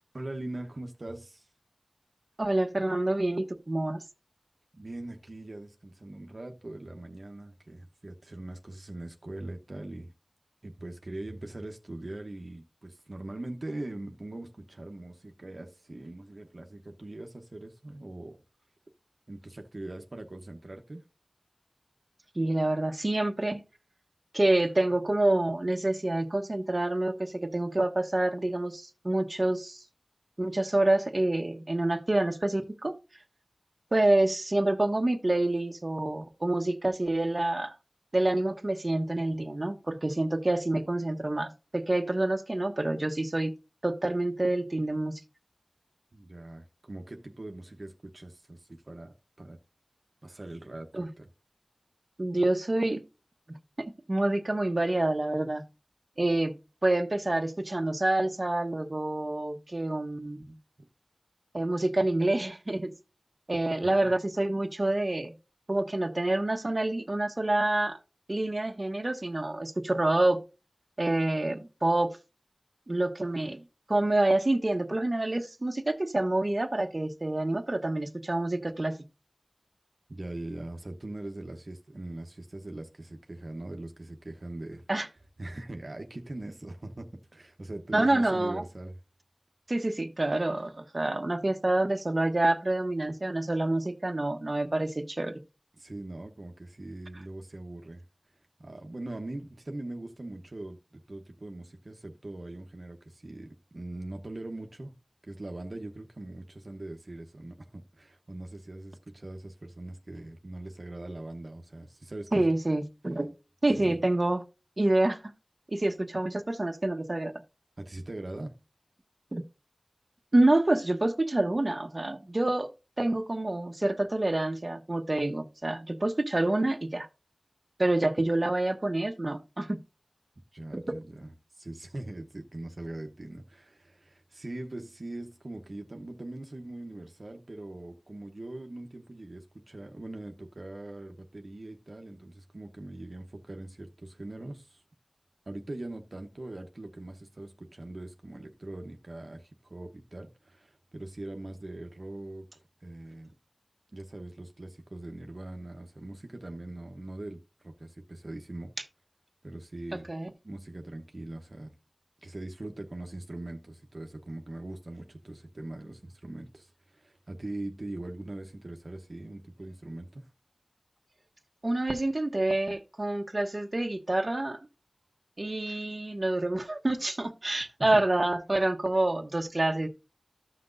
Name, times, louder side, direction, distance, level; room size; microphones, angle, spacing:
voice 1, 0.1-1.5 4.7-10.1 10.6-18.4 19.3-21.0 46.1-49.6 50.2-51.3 63.8-64.1 80.1-84.8 85.4-89.0 95.8-98.0 98.6-104.9 105.3-112.3 113.8-114.0 117.8-118.5 130.5-144.8 145.5-152.5 152.8-153.3 153.9-158.7 159.4-160.1 160.4-161.7 162.2-170.2 177.9-178.0, right 2 dB, 85° right, 0.9 m, -41 dB
voice 2, 2.4-4.0 22.3-23.6 24.3-29.8 30.4-33.0 33.9-37.8 38.1-43.5 43.8-45.2 50.9-51.1 52.2-53.0 53.5-55.6 56.2-56.6 56.8-60.6 61.5-62.9 63.5-65.3 65.7-68.0 68.3-70.4 71.0-72.2 72.9-73.6 73.9-79.0 84.9-85.1 87.9-88.6 89.7-95.4 112.3-113.3 113.6-114.4 114.8-115.2 115.7-117.3 119.3-119.4 120.3-122.7 123.0-127.1 127.8-129.8 130.7-130.9 159.9-160.3 171.6-174.6 175.4-179.9, right 2 dB, 60° right, 1.0 m, -27 dB
14.5 x 5.9 x 2.6 m
wide cardioid pair, 45°, 0 cm